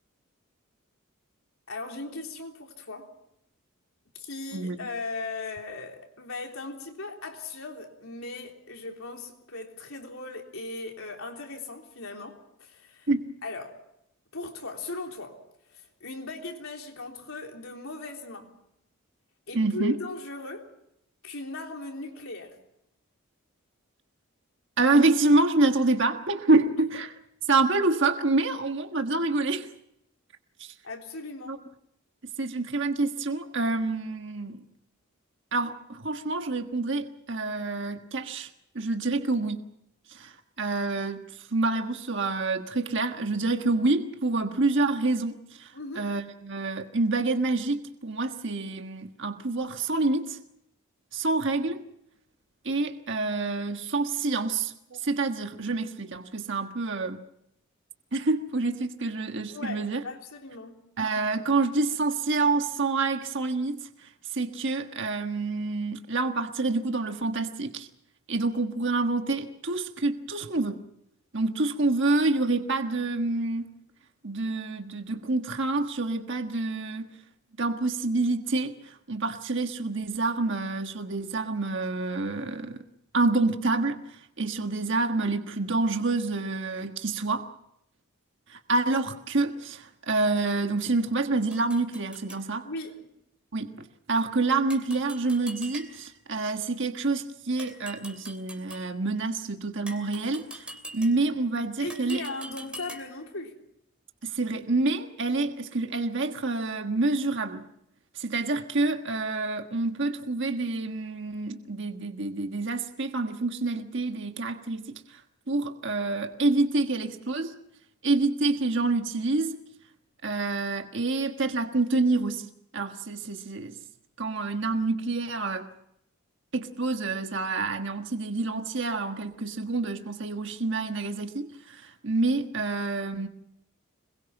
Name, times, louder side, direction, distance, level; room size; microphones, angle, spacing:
voice 1, 1.7-3.1 4.2-13.1 13.4-13.7 14.3-15.4 15.7-18.5 19.5-20.7 21.2-22.6 30.8-31.6 45.7-46.1 59.5-60.8 92.6-93.0 101.8-103.6, left 2 dB, 75° left, 3.6 m, -38 dB
voice 2, 4.5-4.9 13.1-13.2 19.5-20.0 24.8-27.2 27.5-29.7 30.6-30.7 31.5-31.6 32.4-34.6 35.5-38.5 38.7-39.6 40.1-50.4 51.1-51.8 52.6-57.3 58.1-60.0 61.0-67.9 68.3-70.8 71.3-73.7 74.2-77.1 77.6-82.8 83.1-87.4 88.5-92.6 93.5-102.2 104.2-107.7 108.1-115.2 115.5-117.5 118.0-119.6 120.2-123.8 124.2-125.7 126.5-133.3, right 3 dB, 55° right, 1.5 m, -27 dB
sound 1, 91.5-92.5 94.7-96.2 97.6-99.0 99.9-101.4 101.9-103.3, right 1 dB, 5° right, 2.9 m, -44 dB
26.5 x 22.0 x 5.9 m
head